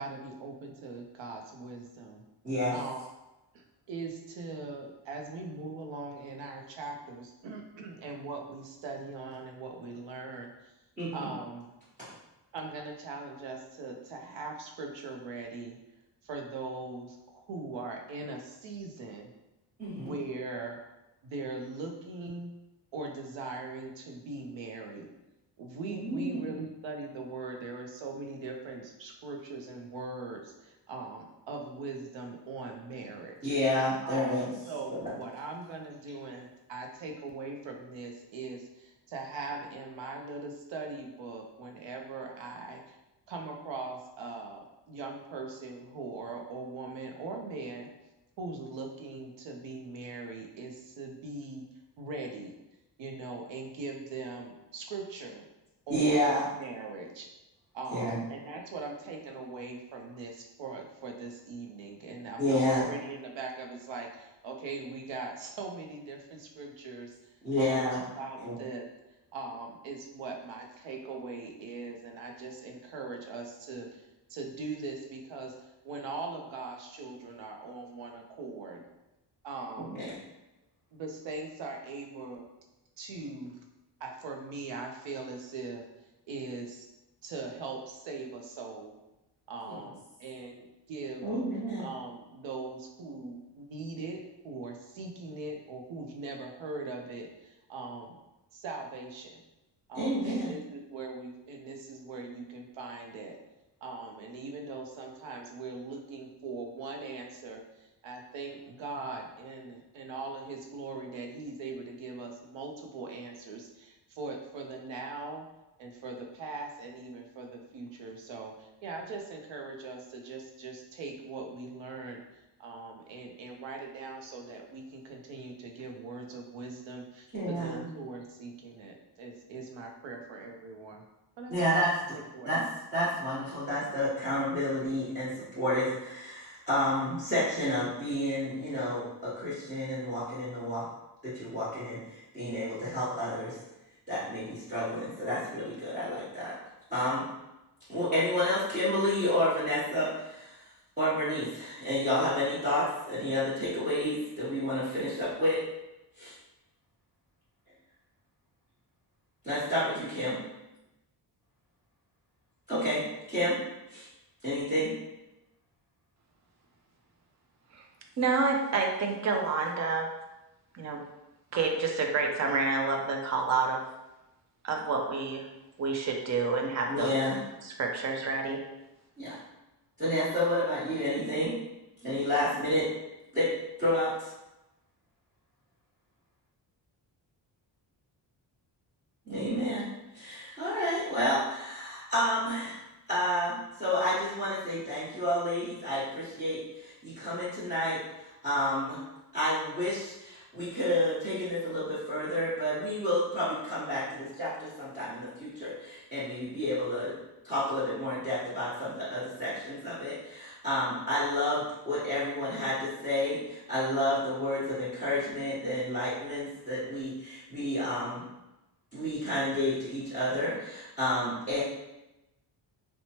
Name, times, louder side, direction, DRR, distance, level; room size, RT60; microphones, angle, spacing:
voice 1, 0.0-2.2 2.7-3.0 3.5-10.5 11.1-11.7 12.5-15.8 16.2-19.3 19.9-20.8 21.2-22.5 22.9-25.1 25.6-33.5 34.0-43.0 43.3-47.9 48.4-51.7 52.0-52.5 53.0-55.4 55.9-56.3 56.6-57.3 57.7-67.1 67.6-68.9 69.3-78.8 79.4-80.0 80.9-82.5 83.0-83.6 84.0-85.9 86.3-86.9 87.2-88.9 89.5-91.5 91.8-98.2 98.5-99.4 99.9-103.4 103.8-107.6 108.0-115.4 115.8-122.2 122.6-131.0 131.4-131.8 132.1-132.6, right 3 dB, 80° right, 2 dB, 0.6 m, -41 dB
voice 2, 11.0-11.3 19.8-20.1 25.9-26.6 33.4-34.5 34.9-35.1 55.9-56.5 57.9-58.2 62.4-62.8 67.4-68.0 68.4-68.6 79.8-80.1 89.6-89.8 91.2-91.9 99.9-100.6 127.3-127.9 131.5-131.9 132.5-132.6 132.9-140.8 141.2-143.5 144.1-146.5 146.9-147.2 147.9-150.5 151.0-155.6 156.2-156.3 159.4-160.4 162.7-163.6 163.9-164.1 164.4-164.9 176.9-177.4 179.2-179.4 180.0-181.5 182.0-182.9 183.3-183.5 183.8-184.3 189.3-189.9 190.1-192.8 193.1-199.0 199.3-207.1 207.4-218.3 218.9-221.6, left 1 dB, 20° right, -12 dB, 1.0 m, -30 dB
voice 3, 168.2-170.1 170.7-171.0 171.5-173.8 174.6-175.5 175.8-177.1 177.6-178.6, right 4 dB, 40° right, 2 dB, 0.5 m, -28 dB
2.9 x 2.2 x 2.8 m, 0.95 s
cardioid pair, 110°, 45 cm